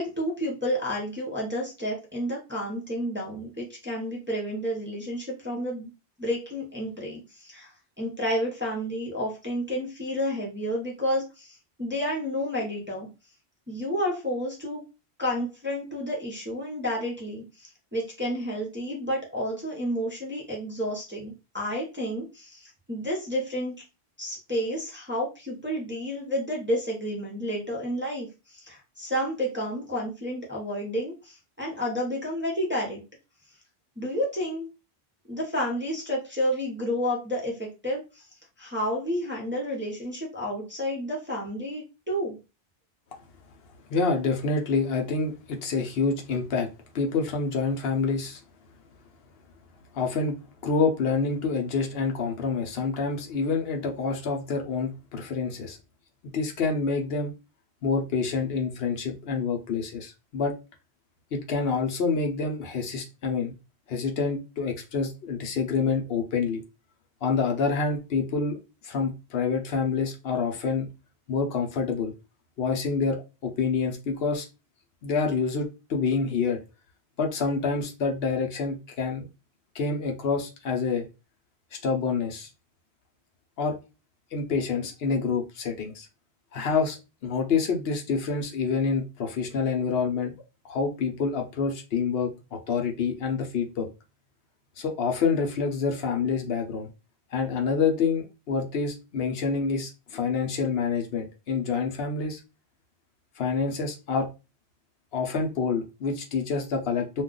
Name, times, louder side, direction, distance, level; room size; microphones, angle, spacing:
voice 1, 0.0-5.9 6.2-13.1 13.7-14.8 15.2-23.7 24.2-33.0 34.0-34.7 35.3-38.3 38.6-42.4, equal, 15° right, 0.6 m, -30 dB
voice 2, 43.9-46.7 46.9-48.4 49.9-50.4 50.6-55.8 56.3-57.3 57.8-60.5 61.3-63.5 63.9-66.6 67.2-68.6 68.8-70.9 71.3-72.1 72.6-73.2 73.4-74.5 75.0-76.6 77.2-79.3 79.7-81.1 81.8-82.5 83.6-83.8 84.3-86.1 86.5-90.3 90.6-92.3 92.7-93.9 94.8-96.9 97.3-102.4 103.4-104.3 105.1-107.2, left 5 dB, 70° left, 0.8 m, -27 dB
2.3 x 2.3 x 3.7 m
omnidirectional pair, 1.1 m